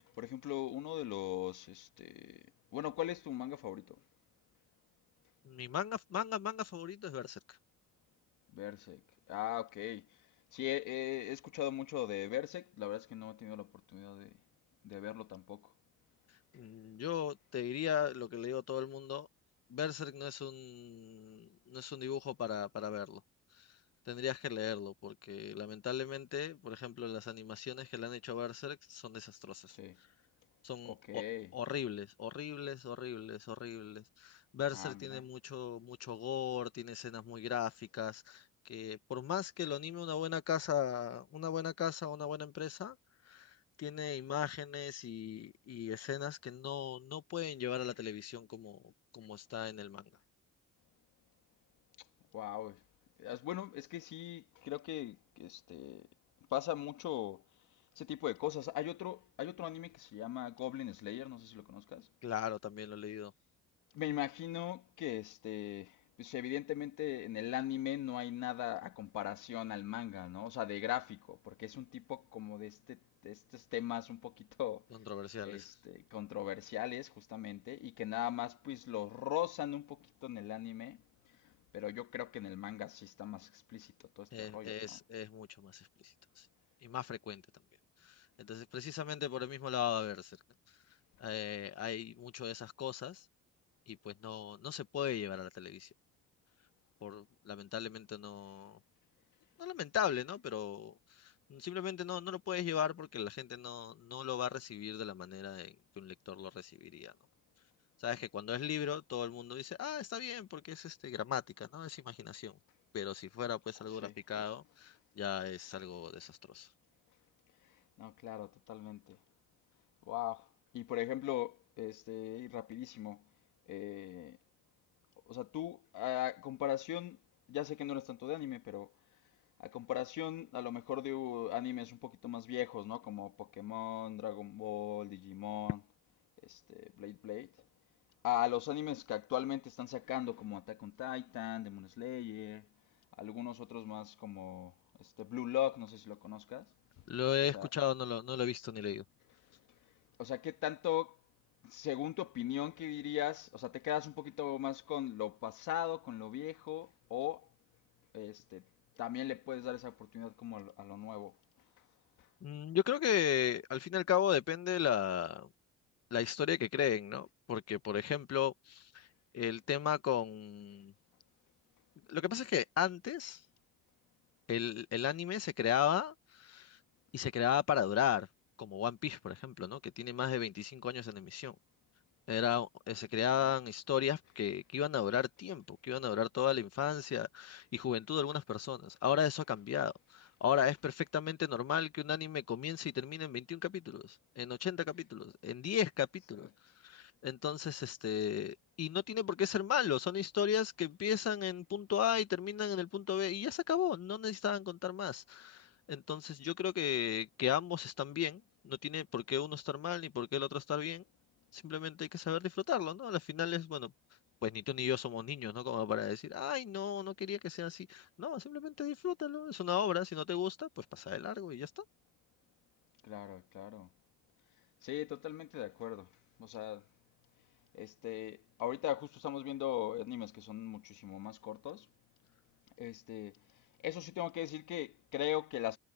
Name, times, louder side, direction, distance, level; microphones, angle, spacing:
voice 1, 0.2-2.4 2.7-4.0 8.5-9.0 9.3-10.1 10.5-14.3 14.8-15.7 29.7-30.0 30.8-31.5 34.7-35.3 52.3-52.8 53.2-56.1 56.5-57.4 58.0-62.1 63.9-74.8 75.4-81.0 81.7-85.0 114.0-114.5 118.0-119.2 120.1-120.5 120.7-123.2 123.7-124.4 125.3-127.2 127.5-128.9 129.6-135.8 136.4-137.5 138.2-142.7 143.2-144.7 145.0-146.7 147.4-147.7 150.2-151.2 151.6-157.5 158.1-158.6 159.0-161.3 196.4-196.5 223.0-223.9 224.8-226.1 226.4-226.8 227.7-231.9 232.8-233.4 233.8-235.8, left 14 dB, 90° left, 1.7 m, -39 dB
voice 2, 5.4-7.6 16.5-19.3 19.7-23.2 23.6-23.7 24.1-29.8 30.6-31.2 31.5-38.4 38.7-43.0 43.3-50.0 62.2-63.3 75.1-75.7 84.3-86.5 86.8-87.4 88.0-90.4 91.2-93.2 93.9-95.9 97.0-98.8 99.6-107.1 108.0-112.6 112.9-116.7 147.1-149.0 162.4-165.5 166.1-169.1 169.3-170.9 172.1-173.4 174.5-176.8 177.1-178.3 178.6-181.5 182.3-196.5 196.8-211.0 211.5-213.9 214.4-221.8, left 10 dB, 55° left, 1.2 m, -36 dB
cardioid pair, 90°, 30 cm